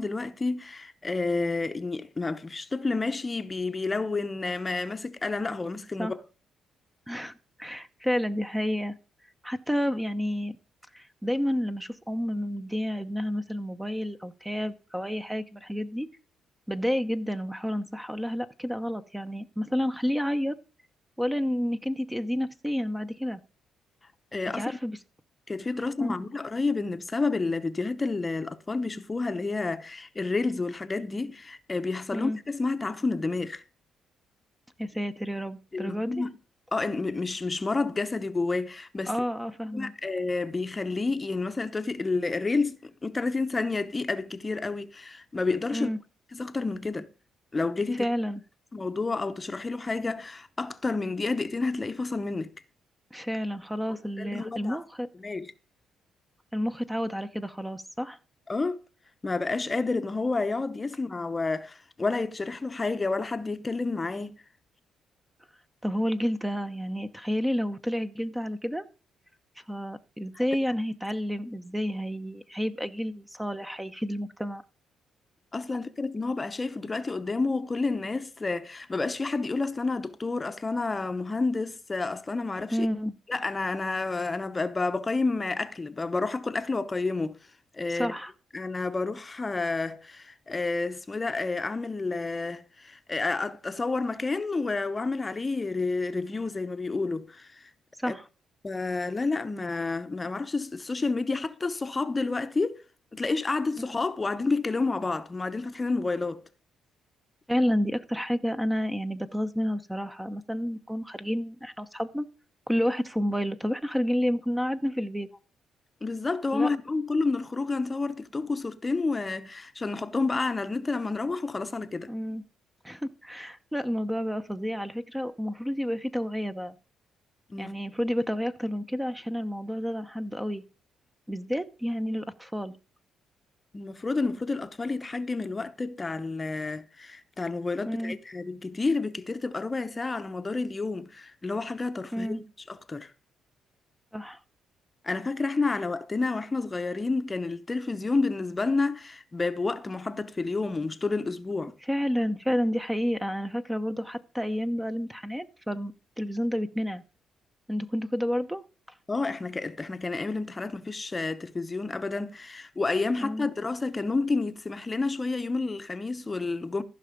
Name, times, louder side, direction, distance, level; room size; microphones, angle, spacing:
voice 1, 0.0-6.2 24.3-24.8 25.5-33.6 35.7-36.3 36.7-39.2 39.7-45.9 46.3-47.1 47.5-48.1 48.7-52.5 54.2-54.8 55.2-55.5 58.5-58.8 59.2-64.4 70.3-70.4 75.5-82.9 83.3-87.4 87.7-88.1 88.5-97.7 98.0-98.2 98.6-102.8 103.1-106.4 116.0-122.1 127.5-127.7 133.7-143.1 145.0-151.7 159.1-166.8, left 3 dB, 25° left, 0.9 m, -30 dB
voice 2, 7.6-8.9 9.4-10.5 10.9-16.1 16.7-20.6 21.2-23.4 24.5-25.0 26.0-26.2 32.1-32.4 34.8-36.2 39.1-39.9 45.7-46.0 48.0-48.4 53.1-55.1 56.5-58.2 65.8-68.9 69.6-74.6 82.7-83.1 87.9-88.3 98.0-98.2 103.8-103.9 107.5-112.3 112.7-115.3 116.5-116.7 122.1-122.4 122.8-126.8 127.6-130.6 131.3-132.7 137.9-138.2 142.1-142.4 144.1-144.4 151.8-157.0 157.7-158.6 163.2-163.5, equal, 5° right, 0.8 m, -30 dB
14.5 x 5.7 x 5.2 m
cardioid pair, 90°, 0 cm